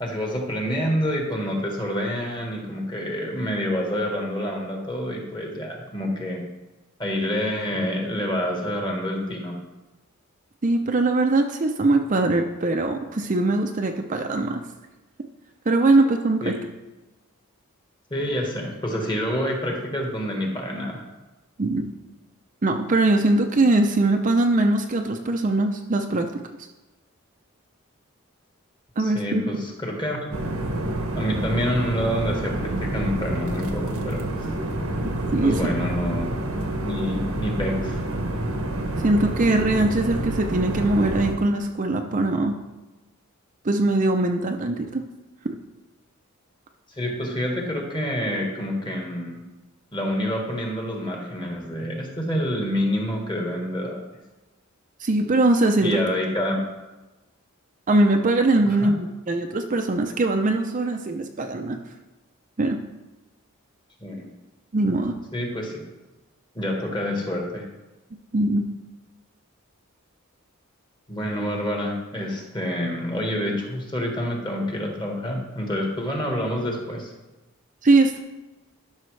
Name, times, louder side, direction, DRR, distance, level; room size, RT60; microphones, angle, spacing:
voice 1, 0.0-6.4 7.0-9.6 16.4-16.6 18.1-21.0 29.0-30.3 31.2-34.5 35.4-36.3 36.8-38.0 46.9-49.4 49.9-54.0 55.8-56.6 58.6-59.0 64.0-64.3 65.3-65.8 66.5-67.7 71.1-77.1, equal, 20° left, 0 dB, 1.4 m, -27 dB
voice 2, 10.6-14.6 15.7-16.5 21.6-21.8 22.6-26.3 29.0-29.4 35.3-35.6 39.0-42.5 43.6-45.0 55.0-56.0 57.9-61.8 62.6-62.8 64.7-65.2 68.3-68.7 77.8-78.2, right 2 dB, 35° right, 4 dB, 0.5 m, -21 dB
sound 1, 30.3-41.4, right 1 dB, 90° right, 1.1 m, -28 dB
12.0 x 5.6 x 3.2 m, 1.1 s
head